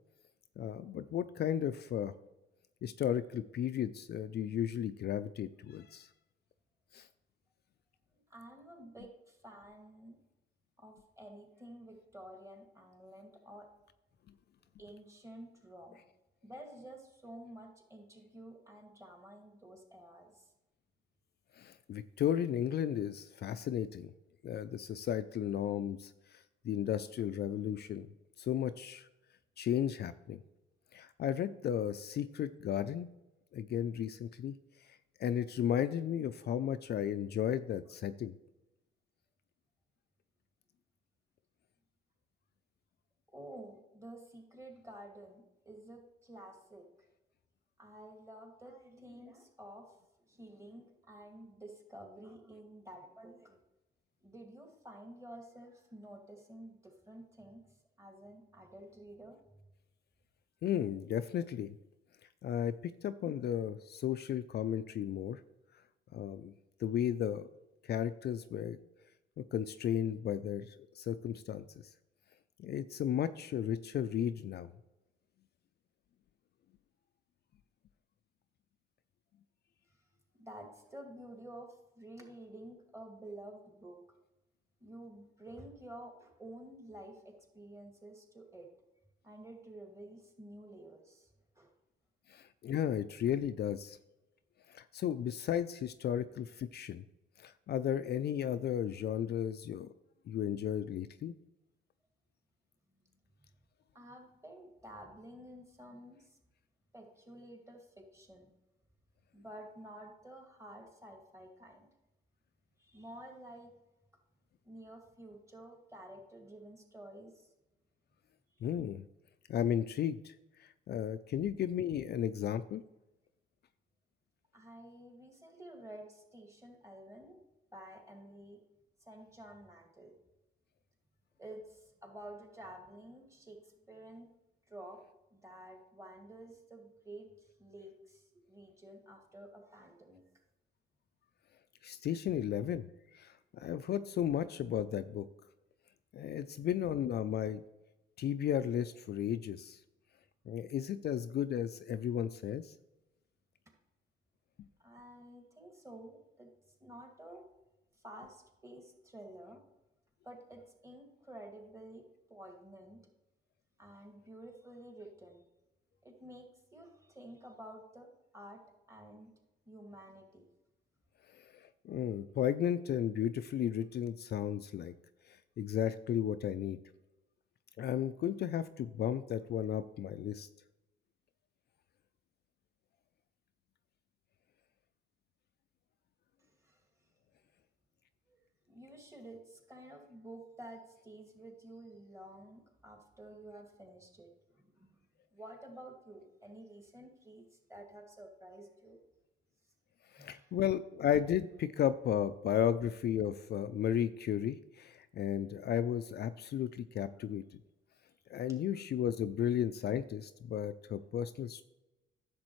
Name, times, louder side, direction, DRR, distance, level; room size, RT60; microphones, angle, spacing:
voice 1, 0.6-2.1 2.8-6.1 6.9-7.1 21.6-24.1 24.4-28.1 28.4-29.1 29.6-30.4 30.9-33.1 33.5-34.6 34.9-38.3 60.6-61.7 62.4-62.8 63.0-65.4 66.1-66.5 66.8-67.5 67.8-68.8 69.4-71.6 72.6-74.7 92.3-94.0 94.7-97.0 97.4-99.9 100.3-101.3 118.6-119.0 119.5-120.3 120.6-122.8 141.8-142.8 143.1-145.2 146.1-147.6 148.2-149.8 150.5-152.7 171.4-174.9 175.3-176.8 177.8-180.5 200.1-207.4 208.3-211.6, left 10 dB, 55° left, 11 dB, 0.4 m, -34 dB
voice 2, 8.3-10.2 10.8-13.7 14.8-16.0 16.4-20.5 43.3-46.9 47.8-50.0 50.3-53.6 54.2-59.4 80.3-84.0 84.8-88.7 89.2-91.3 91.6-91.7 102.9-103.2 103.9-106.4 106.9-108.5 109.3-111.9 112.8-113.7 114.6-117.5 118.5-118.6 124.5-127.4 127.7-128.6 129.0-130.1 131.4-134.3 134.7-135.0 135.3-140.2 154.8-156.5 156.8-157.4 157.9-159.6 160.2-162.0 162.3-163.0 163.8-165.4 166.0-168.6 168.9-169.3 169.7-170.5 186.4-187.1 188.3-188.4 188.7-195.0 195.3-199.0 200.2-200.6, right 1 dB, 15° right, 2 dB, 2.3 m, -51 dB
10.5 x 7.3 x 3.1 m, 0.97 s
cardioid pair, 90°, 20 cm